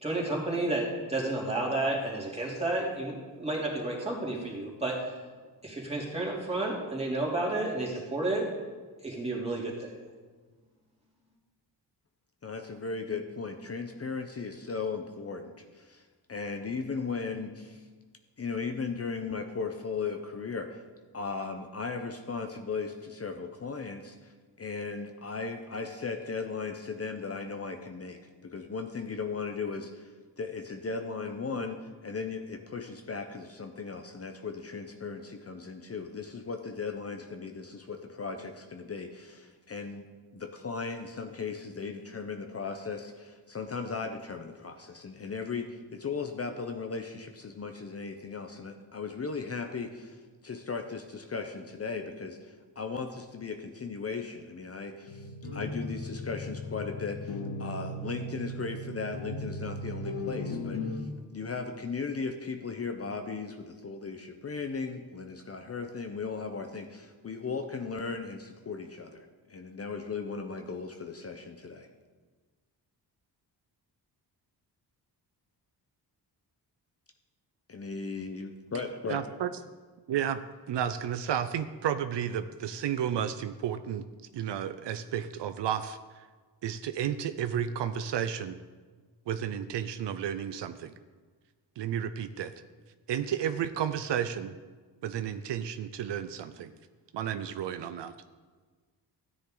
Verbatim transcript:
join a company that doesn't allow that and is against that, you might not be the right company for you. But if you're transparent up front and they know about it and they support it, it can be a really good thing. No, that's a very good point. Transparency is so important. And even when, you know, even during my portfolio career, um, I have responsibilities to several clients, and I, I set deadlines to them that I know I can make. Because one thing you don't want to do is, it's a deadline one, and then it pushes back because of something else, and that's where the transparency comes in too. This is what the deadline's going to be, this is what the project's going to be. And the client, in some cases, they determine the process. Sometimes I determine the process. And, and every, it's all about building relationships as much as anything else. And I, I was really happy to start this discussion today because I want this to be a continuation. I mean, I, I do these discussions quite a bit. Uh, LinkedIn is great for that. LinkedIn is not the only place, but you have a community of people here, Bobby's with the Thought Leadership Branding, Linda's got her thing, we all have our thing. We all can learn and support each other. And that was really one of my goals for the session today. Any, right, right. Yeah, yeah, and I was going to say, I think probably the, the single most important, you know, aspect of life is to enter every conversation with an intention of learning something. Let me repeat that. Enter every conversation with an intention to learn something. My name is Roy and I'm out.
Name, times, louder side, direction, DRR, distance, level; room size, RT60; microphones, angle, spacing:
voice 1, 0.0-5.1 5.6-8.5 9.0-9.9, right 2 dB, 15° right, -3 dB, 3.0 m, -31 dB
voice 2, 12.4-17.9 18.4-20.8 21.1-30.1 30.4-40.0 40.3-71.9 77.7-79.2, left 4 dB, 35° left, 5 dB, 0.8 m, -37 dB
sound 1, 55.1-61.0, left 1 dB, 80° left, 2.0 m, -37 dB
voice 3, 79.1-79.5 80.1-80.4 80.7-84.0 84.3-86.3 86.6-88.6 89.3-90.9 91.8-92.5 93.1-94.5 95.0-96.7 97.1-98.1, right 9 dB, 75° right, 11 dB, 0.6 m, -32 dB
13.5 x 9.8 x 3.9 m, 1.4 s
cardioid pair, 105°, 42 cm